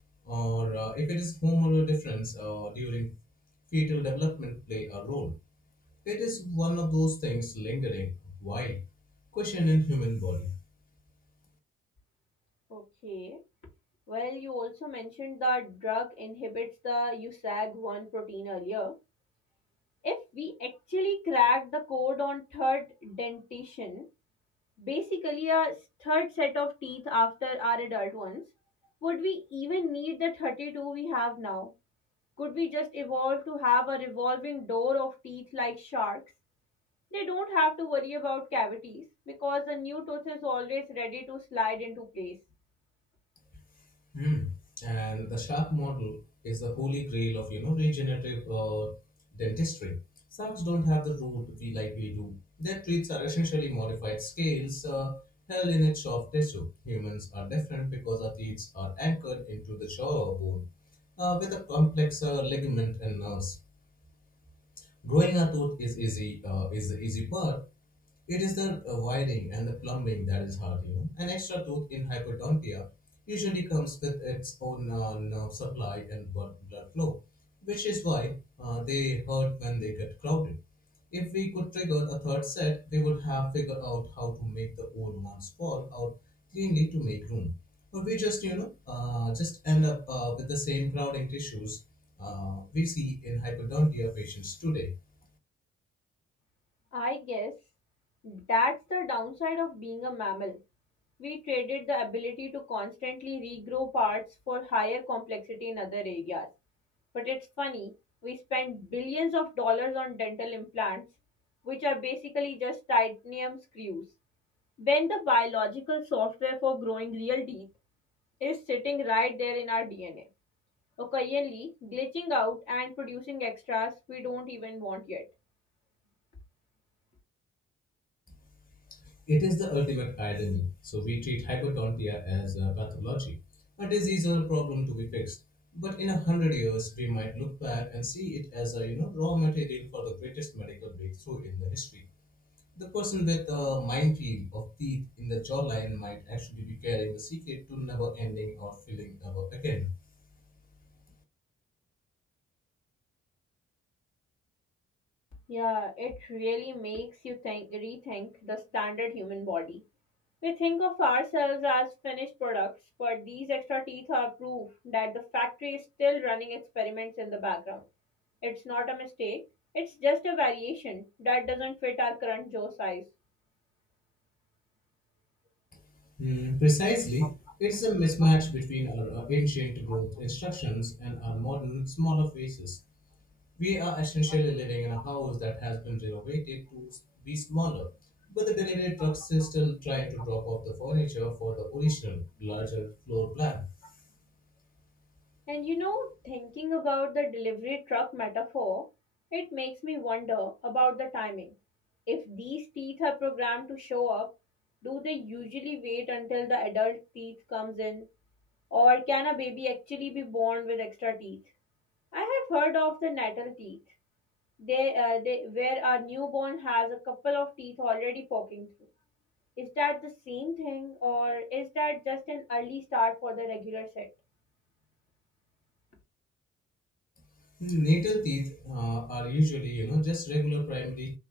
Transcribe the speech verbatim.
Or uh, if it is hormonal difference uh, during fetal development play a role. It is one of those things lingering why question in human body. Okay. Well, you also mentioned that drug inhibits the U S A G one protein earlier. If we actually crack the code on third dentition, basically a third set of teeth after our adult ones, would we even need the thirty-two we have now? Could we just evolve to have a revolving door of teeth like sharks? They don't have to worry about cavities because the new tooth is always ready to slide into place. Hmm. And the shark model is the holy grail of you know regenerative uh, dentistry. Sharks don't have the root we like we do. Their teeth are essentially modified scales uh, held in its soft tissue. Humans are different because our teeth are anchored into the jawbone uh, with a complex uh, ligament and nerves. Growing a tooth is easy, uh, is the easy part. It is the uh, wiring and the plumbing that is hard, you know. An extra tooth in hypodontia usually comes with its own uh, nerve supply and blood blood flow, which is why uh, they hurt when they get crowded. If we could trigger a third set, we would have figured out how to make the old ones fall out cleanly to make room. But we just, you know, uh, just end up uh, with the same crowding tissues uh, we see in hypodontia patients today. I guess that's the downside of being a mammal. We traded the ability to constantly regrow parts for higher complexity in other areas. But it's funny, we spend billions of dollars on dental implants, which are basically just titanium screws. When the biological software for growing real teeth is sitting right there in our D N A, occasionally glitching out and producing extras we don't even want yet. It is the ultimate irony. So we treat hypotonitia as a pathology, a disease or a problem to be fixed. But in a hundred years, we might look back and see it as a you know raw material for the greatest medical breakthrough in the history. The person with a minefield of teeth in the jawline might actually be carrying the secret to never ending or filling ever again. Yeah, it really makes you think, rethink the standard human body. We think of ourselves as finished products, but these extra teeth are proof that the factory is still running experiments in the background. It's not a mistake, it's just a variation that doesn't fit our current jaw size. Mm, precisely, it's a mismatch between our uh, ancient growth instructions and our modern smaller faces. We are essentially living in a house that has been renovated to be smaller, but the delivery trucks is still trying to drop off the furniture for the original, larger floor plan. And you know, thinking about the delivery truck metaphor, it makes me wonder about the timing. If these teeth are programmed to show up, do they usually wait until the adult teeth comes in? Or can a baby actually be born with extra teeth? I have heard of the natal teeth, they, uh, they, where a newborn has a couple of teeth already poking through. Is that the same thing, or is that just an early start for the regular set? Natal teeth uh, are usually, you know, just regular primary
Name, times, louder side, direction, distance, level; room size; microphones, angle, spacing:
voice 1, 0.2-3.1 3.7-5.4 6.1-8.1 8.4-8.8 9.3-10.5 44.1-49.0 49.3-50.0 50.3-60.7 61.2-63.6 64.8-67.7 68.3-72.9 73.3-77.2 77.6-80.6 81.1-86.1 86.5-87.5 87.9-91.8 92.2-94.9 128.9-129.0 129.3-133.4 133.8-135.4 135.7-142.0 142.8-149.9 176.2-182.8 183.6-187.9 188.3-193.6 227.6-231.2, left 1 dB, 30° left, 1.0 m, -30 dB
voice 2, 12.7-13.4 14.1-18.9 20.0-24.0 24.8-25.7 26.0-28.4 29.0-31.7 32.4-36.2 37.1-42.3 96.9-97.5 98.2-100.6 101.2-106.5 107.1-107.9 108.2-111.0 111.6-114.0 114.8-117.7 118.4-120.2 121.0-125.2 155.5-159.8 160.4-162.7 163.0-167.8 168.4-169.4 169.7-173.0 195.5-198.8 199.3-201.5 202.1-204.3 204.8-208.0 208.7-211.4 212.1-213.8 214.6-218.7 219.6-224.1, left 3 dB, 75° left, 1.1 m, -31 dB
2.9 x 2.3 x 2.4 m
hypercardioid pair, 45°, 30 cm